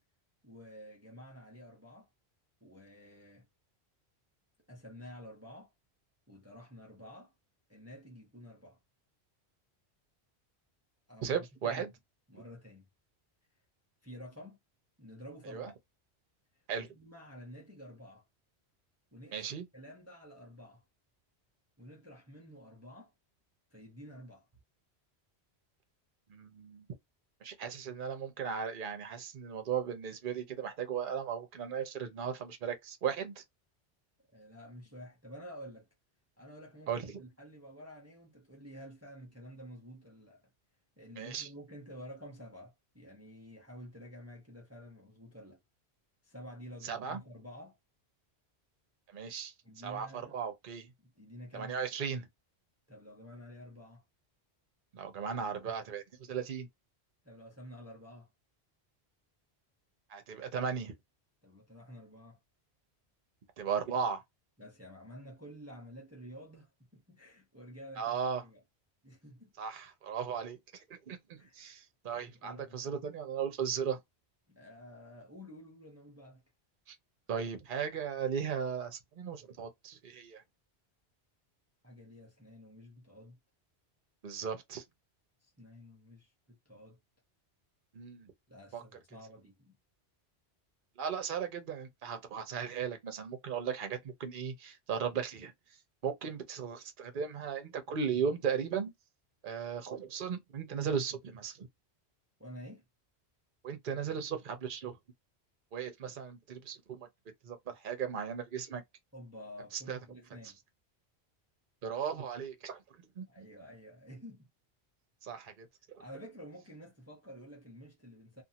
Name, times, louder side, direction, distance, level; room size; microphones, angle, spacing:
voice 1, 0.4-2.1 2.6-3.5 4.7-5.7 6.3-7.3 7.7-8.8 11.1-11.8 12.3-12.8 14.0-14.6 15.0-15.7 16.8-18.3 19.1-20.8 21.8-23.1 23.7-24.5 34.3-35.9 36.4-40.5 41.0-45.6 46.2-47.8 49.6-50.4 51.0-51.8 52.9-54.0 57.2-58.3 61.4-62.4 64.6-68.6 69.0-69.5 71.4-71.5 72.1-73.0 74.5-76.4 81.8-83.4 85.4-87.0 88.5-89.8 102.4-102.8 109.1-110.6 113.3-114.5 116.0-118.4, equal, 15° right, 0.8 m, -50 dB
voice 2, 11.2-11.9 15.5-15.7 16.7-16.9 19.3-19.6 26.3-26.9 27.4-33.4 36.9-37.2 41.1-41.5 46.8-47.2 49.1-49.5 49.8-50.9 51.5-52.3 54.9-56.7 60.1-60.9 63.6-64.2 68.0-68.4 69.6-74.0 76.9-77.0 77.3-80.4 84.2-84.8 87.9-88.3 88.7-88.8 91.0-95.5 96.0-98.9 99.4-101.7 103.6-105.0 105.7-107.1 107.4-108.8 109.7-110.0 111.8-112.8 113.2-113.4 115.2-115.7, right 7 dB, 55° right, 0.9 m, -36 dB
2.6 x 2.5 x 2.7 m
omnidirectional pair, 1.1 m